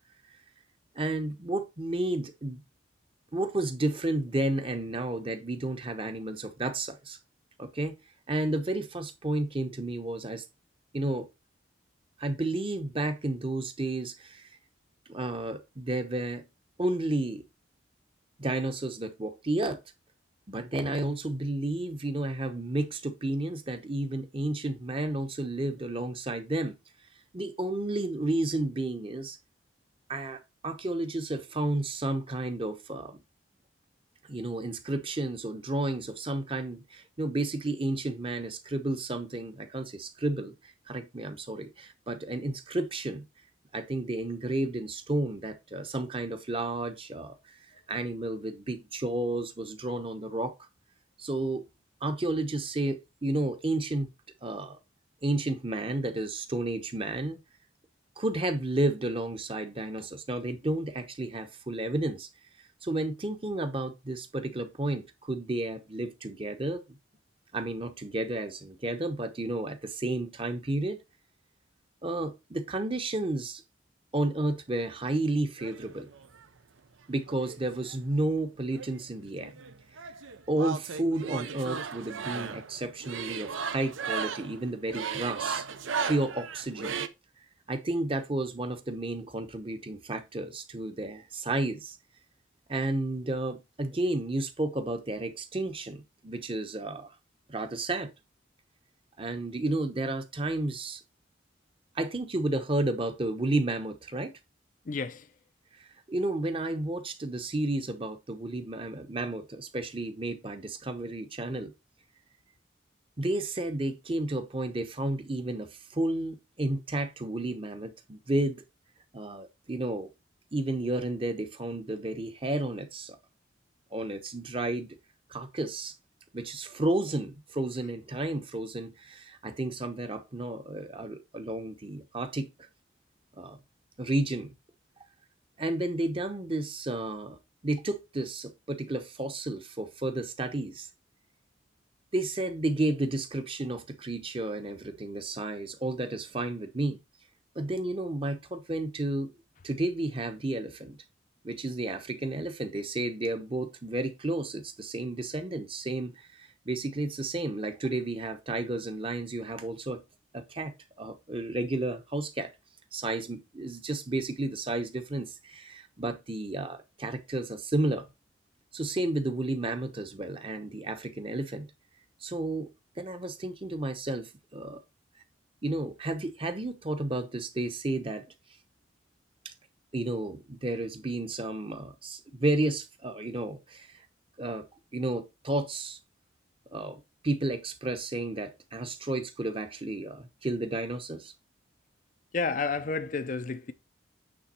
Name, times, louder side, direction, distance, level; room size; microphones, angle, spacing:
voice 1, 1.0-2.6 3.3-7.2 7.6-7.9 8.3-10.4 10.9-11.3 12.2-14.5 15.1-16.5 16.8-17.5 18.4-19.8 20.5-26.8 27.3-29.4 30.1-33.2 34.3-40.5 40.9-43.2 43.7-47.6 47.9-50.7 51.2-51.7 52.0-54.1 54.4-54.8 55.2-57.4 58.2-62.3 62.8-66.8 67.5-71.0 72.0-73.6 74.1-76.1 77.1-79.6 80.5-85.7 86.1-87.1 87.7-92.0 92.7-97.1 97.5-98.1 99.2-101.0 101.9-104.3 105.8-111.7 113.2-118.6 119.1-120.1 120.5-123.2 123.9-125.0 125.3-125.9 126.3-132.5 133.4-133.6 134.0-134.5 135.6-137.4 137.6-140.9 142.1-147.0 147.5-149.3 149.6-151.0 151.4-160.0 160.3-160.7 161.0-162.5 162.9-168.1 168.7-171.7 172.2-172.7 173.0-174.8 175.6-178.2 179.4-179.5 179.9-183.9 184.4-184.6 184.9-186.0 186.7-191.3, right 2 dB, 30° right, 0.8 m, -32 dB
sound 1, 75.6-76.5 77.3-78.4 78.7-87.1, right 6 dB, 90° right, 0.7 m, -36 dB
voice 2, 104.9-105.3 192.3-193.7, left 4 dB, 40° left, 0.5 m, -31 dB
8.8 x 3.4 x 4.2 m
head